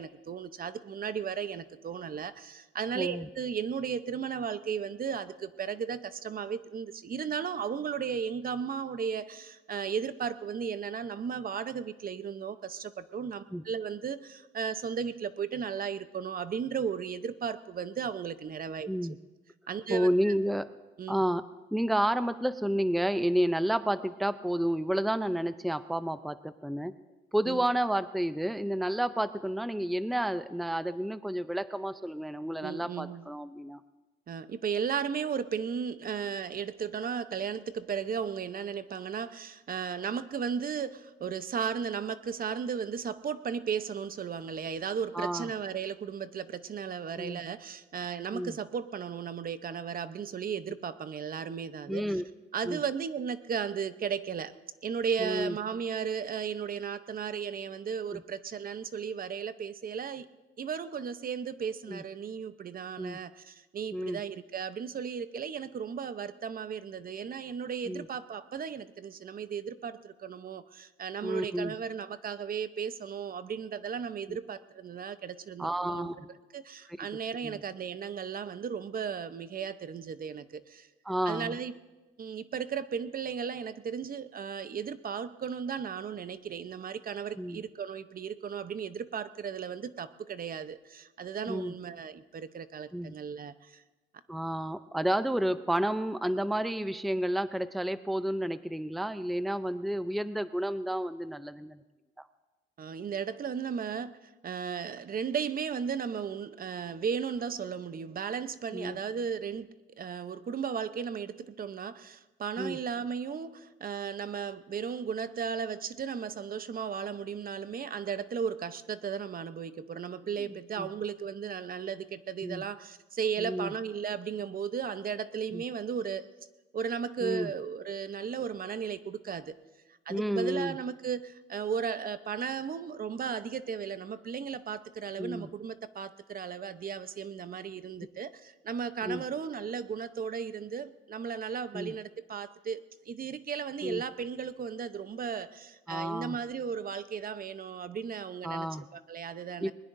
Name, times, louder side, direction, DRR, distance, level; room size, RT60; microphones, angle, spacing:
voice 1, 0.0-18.9 19.7-20.3 21.0-21.1 27.5-27.6 32.6-33.3 34.3-52.0 52.5-54.5 54.8-60.3 60.6-76.3 76.5-80.9 81.3-81.7 82.2-93.8 102.8-104.1 104.4-109.7 110.0-126.3 126.7-129.6 130.1-149.7, right 7 dB, 45° right, 12 dB, 0.8 m, -35 dB
voice 2, 2.9-3.3 13.5-13.6 18.9-19.2 19.9-20.7 21.1-21.4 21.7-26.9 27.3-33.8 45.1-45.5 47.2-47.4 48.3-48.5 51.9-52.3 52.6-52.8 55.2-55.6 58.1-58.2 61.9-62.0 63.0-63.2 63.9-64.2 67.9-68.1 71.2-71.7 74.3-74.4 75.6-76.3 76.9-77.1 77.4-77.6 81.0-81.6 87.4-87.6 91.5-91.8 92.9-93.1 94.3-101.8 108.7-109.0 112.6-112.8 120.4-120.9 122.4-122.6 123.4-123.7 125.5-125.6 127.2-127.5 130.1-130.8 135.2-135.5 139.0-139.2 141.7-141.9 143.8-144.0 145.9-146.4 148.4-148.9 149.6-149.7, right 1 dB, ahead, 12 dB, 0.5 m, -31 dB
21.0 x 20.5 x 2.7 m, 1.1 s
cardioid pair, 90°, 20 cm